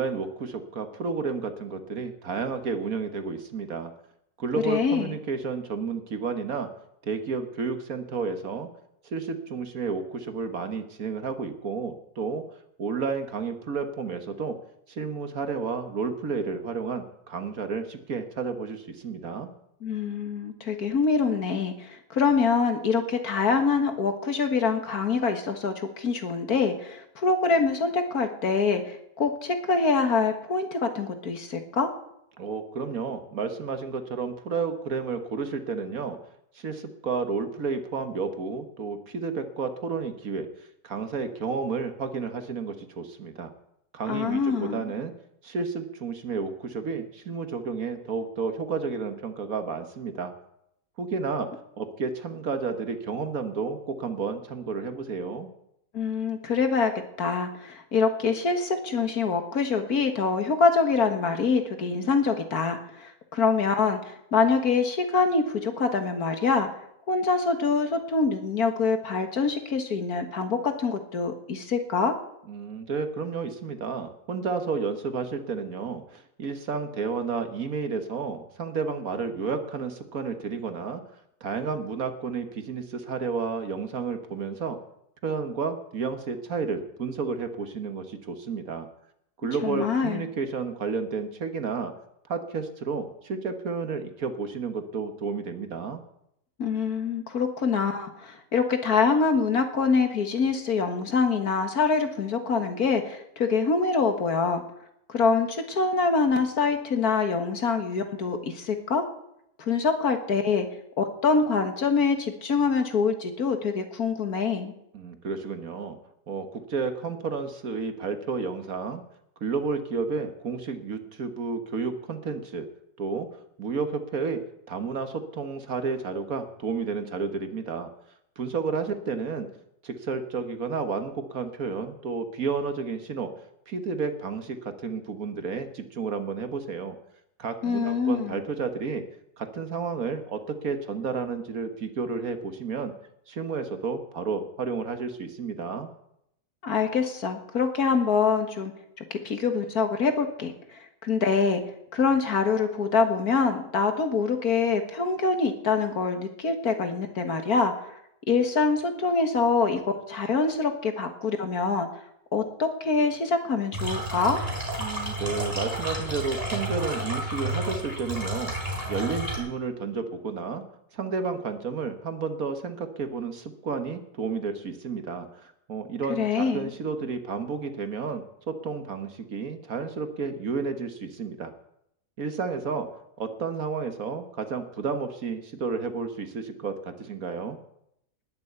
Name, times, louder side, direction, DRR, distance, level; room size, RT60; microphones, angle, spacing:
voice 1, 0.0-3.9 4.4-6.7 7.0-8.7 9.0-12.4 12.8-14.6 14.9-19.5 32.4-36.2 36.6-40.5 40.8-43.5 43.9-45.1 45.4-50.3 51.0-51.5 51.8-55.5 72.5-81.0 81.4-84.8 85.2-88.9 89.4-91.9 92.3-96.0 114.9-116.0 116.3-119.0 119.4-122.7 123.0-123.3 123.6-124.4 124.7-127.9 128.4-129.5 129.8-133.3 133.7-137.0 137.4-139.0 139.4-142.9 143.3-145.9 164.8-168.6 168.9-170.6 170.9-181.5 182.2-182.9 183.2-187.6, right 5 dB, 55° right, 8 dB, 1.7 m, -31 dB
voice 2, 4.7-5.1 19.8-31.9 44.1-44.9 55.9-56.9 57.2-66.7 67.1-72.2 89.6-90.3 96.6-104.6 105.1-109.0 109.6-110.7 111.0-114.7 137.6-138.4 146.6-148.7 149.1-150.5 151.0-151.6 151.9-157.9 158.3-159.8 160.1-161.9 162.3-164.4 176.1-176.7, left 4 dB, 60° left, 7 dB, 2.1 m, -25 dB
sound 1, 163.7-169.4, right 1 dB, 20° right, 3.8 m, -31 dB
19.5 x 7.4 x 8.1 m, 0.77 s
omnidirectional pair, 1.8 m